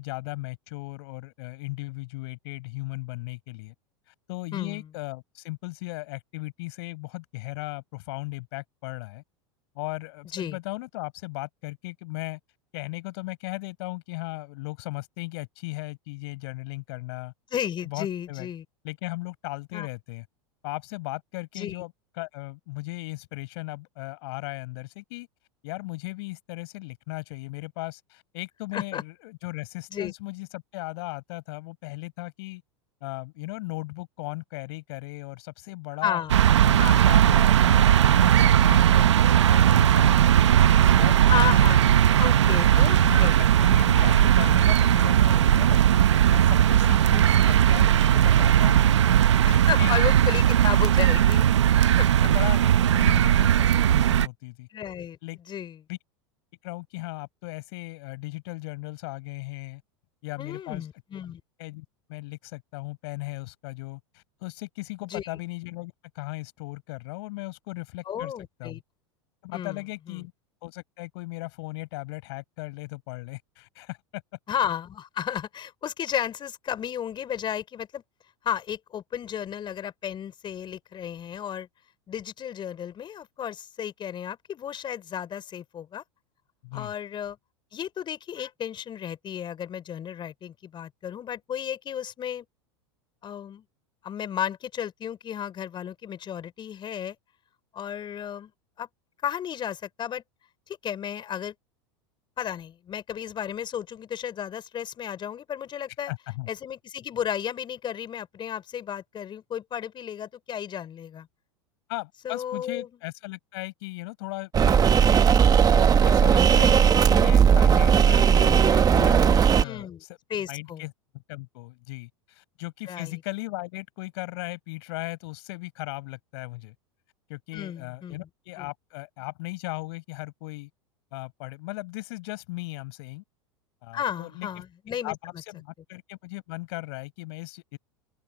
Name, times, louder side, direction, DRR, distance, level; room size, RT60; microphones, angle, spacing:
voice 1, 0.0-3.7 4.3-9.2 9.8-12.4 12.7-17.3 17.9-18.5 18.8-20.2 20.6-21.9 22.2-25.3 25.6-32.6 33.0-36.2 36.6-41.5 42.5-49.9 52.3-54.7 55.2-55.4 55.9-56.0 56.6-59.8 60.2-60.8 61.6-68.3 68.6-68.8 69.4-70.3 70.6-74.2 86.6-86.9 106.1-106.5 111.9-114.9 115.4-120.2 120.5-120.9 121.3-126.7 127.3-130.7 131.1-133.2 133.8-134.5 135.0-137.8, left 24 dB, 65° left, 5.7 m, -37 dB
voice 2, 4.5-4.8 10.3-10.6 17.5-18.6 19.7-19.9 21.6-21.8 28.7-29.0 29.9-30.1 36.0-36.4 36.8-37.1 41.3-41.8 42.2-43.4 49.4-51.7 52.0-52.3 54.7-55.2 55.5-55.8 60.4-61.4 65.1-65.3 68.1-68.8 69.5-69.8 70.1-70.2 74.5-78.0 78.4-81.7 82.1-86.0 86.7-87.4 87.7-92.5 93.2-93.6 94.0-97.2 97.7-98.5 98.8-98.9 99.2-100.2 100.7-101.5 102.4-106.1 106.5-111.3 112.2-112.9 119.6-120.0 120.3-120.8 122.9-123.2 127.5-128.3 128.6-128.7 133.9-135.1, left 9 dB, 30° left, 5.7 m, -33 dB
sound 1, 36.3-54.3, right 10 dB, 80° right, 1.2 m, -18 dB
sound 2, 114.5-119.6, right 7 dB, 25° right, 1.7 m, -18 dB
open air
hypercardioid pair, 95°, 15 cm